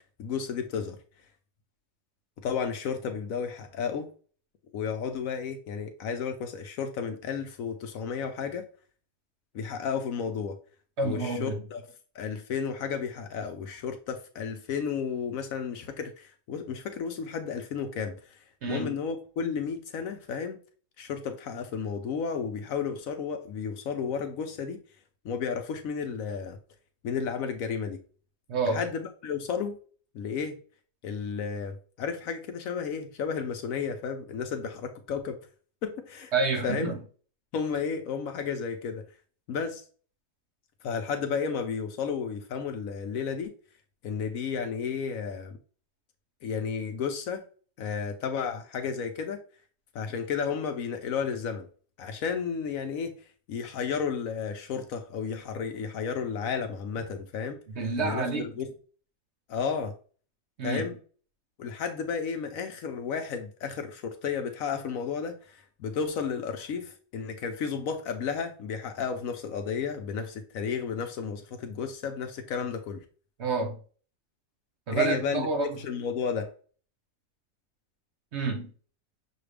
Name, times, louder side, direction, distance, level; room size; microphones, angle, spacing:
voice 1, 0.2-1.0 2.4-4.1 4.7-8.6 9.5-10.6 11.0-11.8 12.1-18.4 18.7-20.6 21.0-24.8 25.2-26.6 27.0-28.0 28.6-29.8 30.1-30.6 31.0-35.4 35.8-36.3 36.6-36.9 37.5-39.1 39.5-39.8 40.8-43.5 44.0-45.6 46.4-47.4 47.8-49.4 49.9-51.7 52.0-53.2 53.5-57.6 58.0-58.7 59.5-59.9 60.6-60.9 61.6-73.0 74.9-75.5 75.8-76.5, left 6 dB, 70° left, 0.9 m, -32 dB
voice 2, 11.0-11.6 18.6-19.0 28.5-28.8 36.3-37.0 57.8-58.5 60.6-60.9 73.4-73.8 74.9-75.7 78.3-78.7, right 3 dB, 55° right, 0.9 m, -28 dB
6.3 x 2.5 x 3.3 m
omnidirectional pair, 1.7 m